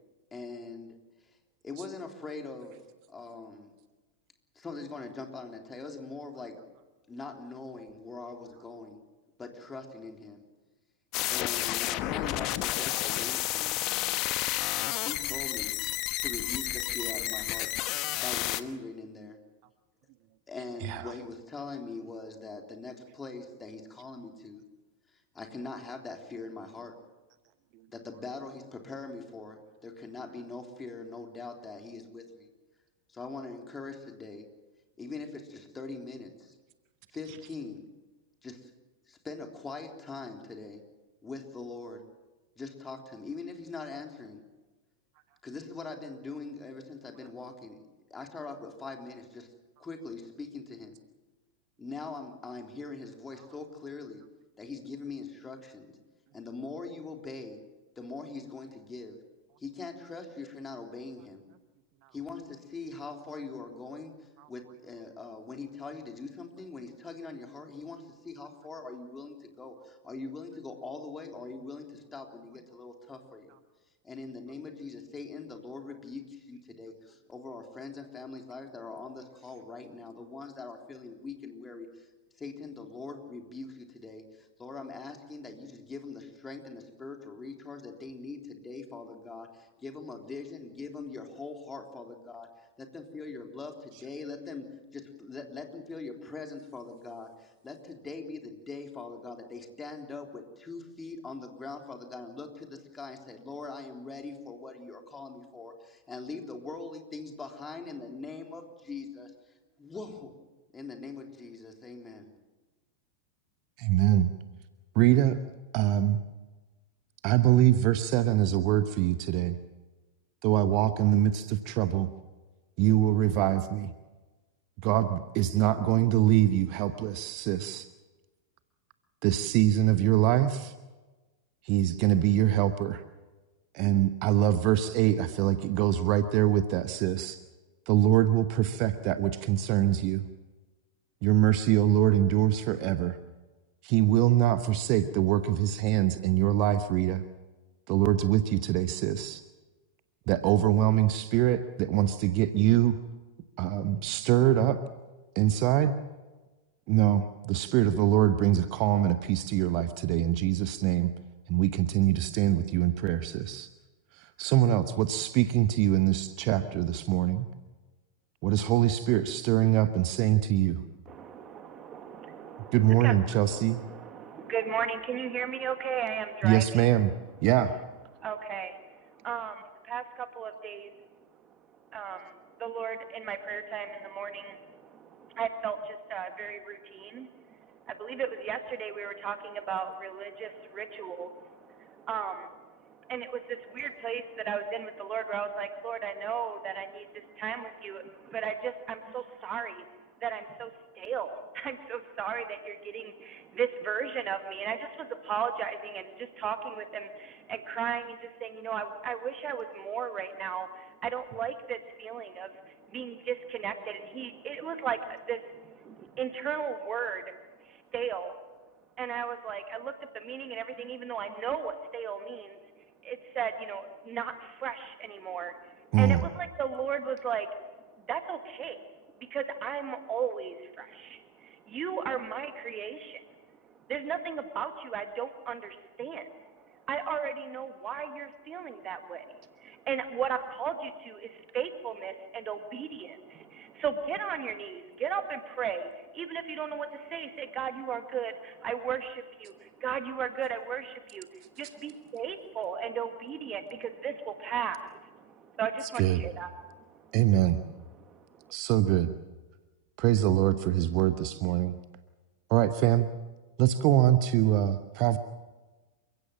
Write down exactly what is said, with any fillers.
and it wasn't afraid of um, something's going to jump out and attack. It was more of like not knowing where I was going, but trusting in him. And he told me to rebuke the fear out of my heart that was lingering in there. And yeah. what he was telling me was that the next place that he's calling me to, I cannot have that fear in my heart. That the battle he's preparing me for, there cannot be no fear, no doubt that he is with me. So I want to encourage today, even if it's just thirty minutes, fifteen, just spend a quiet time today with the Lord. Just talk to him, even if he's not answering. Because this is what I've been doing ever since I've been walking. I started off with five minutes, just quickly speaking to him. Now I'm, I'm hearing his voice so clearly that he's giving me instructions. And the more you obey, the more he's going to give. He can't trust you if you're not obeying him. He wants to see how far you are going with uh, uh, when he tells you to do something, when he's tugging on your heart. He wants to see how far are you willing to go. Are you willing to go all the way, or are you willing to stop when it gets a little tough for you? And in the name of Jesus, Satan, the Lord rebukes you today over our friends and families' lives that are on this call right now, the ones that are feeling weak and weary. Satan, the Lord rebukes you today. Lord, I'm asking that you just give them the strength and the spiritual recharge that they need today, Father God. Give them a vision. Give them your whole heart, Father God. Let them feel your love today. Let them just let, let them feel your presence, Father God. Let today be the day, Father God, that they stand up with two feet on the ground, Father God, and look to the sky and say, Lord, I am ready for what you are calling me for. And leave the worldly things behind in the name of Jesus. Whoa. In the name of Jesus, amen. Amen. Rita, um, I believe verse seven is a word for you today. Though I walk in the midst of trouble, you will revive me. God is not going to leave you helpless, sis. This season of your life, he's going to be your helper. And I love verse eight. I feel like it goes right there with that, sis. The Lord will perfect that which concerns you. Your mercy, O Lord, endures forever. He will not forsake the work of his hands in your life, Rita. The Lord's with you today, sis. That overwhelming spirit that wants to get you um, stirred up inside. No, the Spirit of the Lord brings a calm and a peace to your life today in Jesus' name. And we continue to stand with you in prayer, sis. Someone else, what's speaking to you in this chapter this morning? What is Holy Spirit stirring up and saying to you? Good morning, Chelsea. Good morning. Can you hear me okay? I am driving. Yes, ma'am. Yeah. Okay. Um, the past couple of days, um, the Lord, in my prayer time in the morning, I felt just uh, very routine. I believe it was yesterday we were talking about religious rituals. Um, and it was this weird place that I was in with the Lord where I was like, Lord, I know that I need this time with you, but I just, I'm so sorry that I'm so stale. I'm so sorry that you're getting this version of me. And I just was apologizing and just talking with him and crying and just saying, you know, I, I wish I was more right now. I don't like this feeling of being disconnected. And he, it was like this internal word, stale. And I was like, I looked up the meaning and everything, even though I know what stale means. It said, you know, not fresh anymore. Mm. And it was like the Lord was like, that's okay. Because I'm always fresh. You are my creation. There's nothing about you I don't understand. I already know why you're feeling that way. And what I've called you to is faithfulness and obedience. So get on your knees. Get up and pray. Even if you don't know what to say, say, God, you are good. I worship you. God, you are good. I worship you. Just be faithful and obedient because this will pass. So I just want to share that. Amen. So good. Praise the Lord for his word this morning. All right, fam, let's go on to uh, Proverbs.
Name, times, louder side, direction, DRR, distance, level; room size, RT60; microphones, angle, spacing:
voice 1, 0.3-1.0 1.6-2.8 3.1-3.7 4.6-6.6 7.1-9.0 9.4-10.4 11.3-13.8 15.0-15.8 16.2-17.8 18.2-19.4 20.5-24.6 25.1-27.0 27.9-32.5 33.1-34.5 35.0-36.5 37.1-37.8 38.4-38.7 39.1-40.8 41.2-42.0 42.6-44.4 45.4-47.8 48.1-49.5 49.8-51.0 51.8-54.2 54.6-55.9 56.3-57.6 58.0-59.2 59.6-61.4 62.1-64.2 64.5-73.5 74.0-82.1 82.4-92.5 92.8-94.7 94.9-109.3 109.8-110.4 110.7-112.3, left 3 dB, 15° left, 3 dB, 3.6 m, -42 dB
sound 1, 11.1-18.6, left 15 dB, 40° left, 1.1 m, -31 dB
voice 2, 20.8-21.2 37.3-37.4 93.9-94.0 113.8-114.3 114.9-115.4 115.7-116.2 117.2-119.6 120.4-122.1 122.8-123.9 124.8-127.9 129.2-130.7 131.6-133.0 133.7-137.4 137.9-140.3 141.2-143.2 143.8-147.2 147.9-149.4 150.3-153.0 153.6-154.8 155.3-155.9 156.9-161.1 161.5-163.7 164.2-167.5 168.4-170.8 172.7-173.8 176.4-177.1 177.4-177.8 225.9-226.3 255.8-256.3 257.1-257.6 258.5-259.1 260.0-261.7 262.5-263.1 263.6-265.2, right 13 dB, 45° right, 11 dB, 1.0 m, -24 dB
voice 3, 171.1-176.9 178.1-180.9 181.9-199.8 200.2-217.3 217.6-218.3 219.0-222.6 223.0-227.5 228.1-228.8 229.2-233.4 233.9-257.2 258.0-258.5, right 8 dB, 30° right, 7 dB, 1.8 m, -36 dB
28.5 x 16.0 x 7.4 m, 1.2 s
figure-of-eight pair, 90°, 0 cm